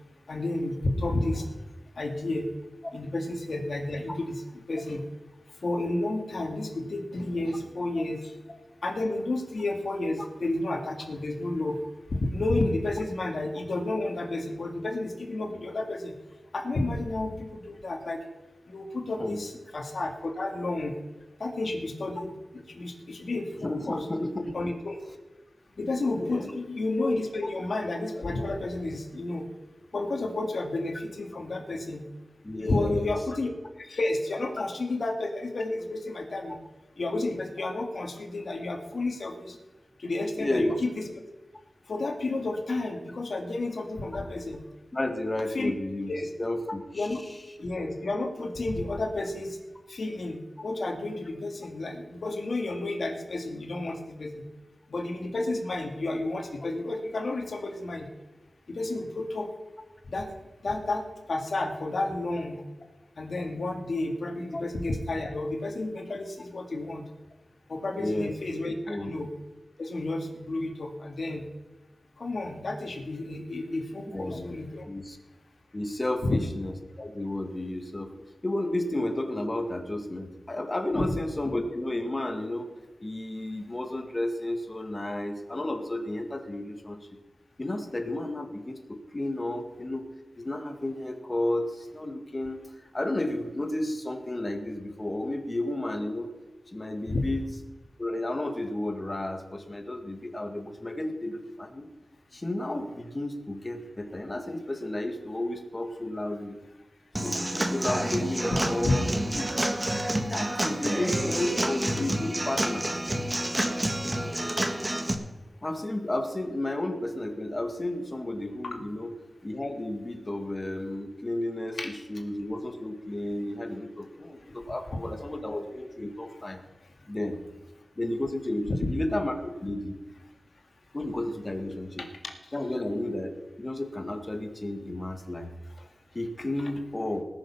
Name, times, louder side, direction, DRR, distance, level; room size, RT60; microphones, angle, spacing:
voice 1, 0.3-1.5 2.0-2.5 2.9-4.4 4.7-5.1 5.6-8.3 8.8-11.8 12.1-16.1 16.5-18.2 18.7-21.0 21.4-24.1 24.5-25.0 25.8-29.5 29.9-32.0 32.6-33.5 33.8-36.6 37.0-39.6 40.0-41.1 41.9-44.6 45.5-45.7 46.1-46.3 46.9-47.2 47.6-49.6 49.9-54.5 54.9-58.1 58.7-59.5 60.1-60.3 60.6-62.6 63.2-67.0 67.7-69.3 69.8-71.5 72.2-74.9 76.2-76.4 80.9-81.0 97.1-97.3 108.8-109.0 113.8-114.0 121.8-121.9 128.7-128.9 135.8-135.9, left 2 dB, 70° left, 3 dB, 2.2 m, -31 dB
voice 2, 23.6-24.5 26.1-26.5 27.4-27.5 32.4-33.2 40.4-40.8 44.9-46.1 46.4-46.8 64.5-64.6 68.0-68.4 68.9-69.1 74.1-74.6 74.9-75.2 75.7-82.7 83.0-87.0 87.6-90.1 90.4-96.3 96.7-97.4 98.0-101.9 102.3-106.6 107.2-109.1 109.3-109.7 110.3-112.9 115.6-119.1 119.4-126.6 127.1-127.4 128.0-129.4 129.6-130.0 130.9-132.1 132.5-135.5 136.1-137.2, left 1 dB, 30° left, 5 dB, 2.1 m, -32 dB
Human voice / Acoustic guitar / Drum, 107.1-115.1, right 1 dB, 25° right, 1.7 m, -29 dB
19.5 x 6.9 x 5.8 m, 1.1 s
wide cardioid pair, 60°, 0 cm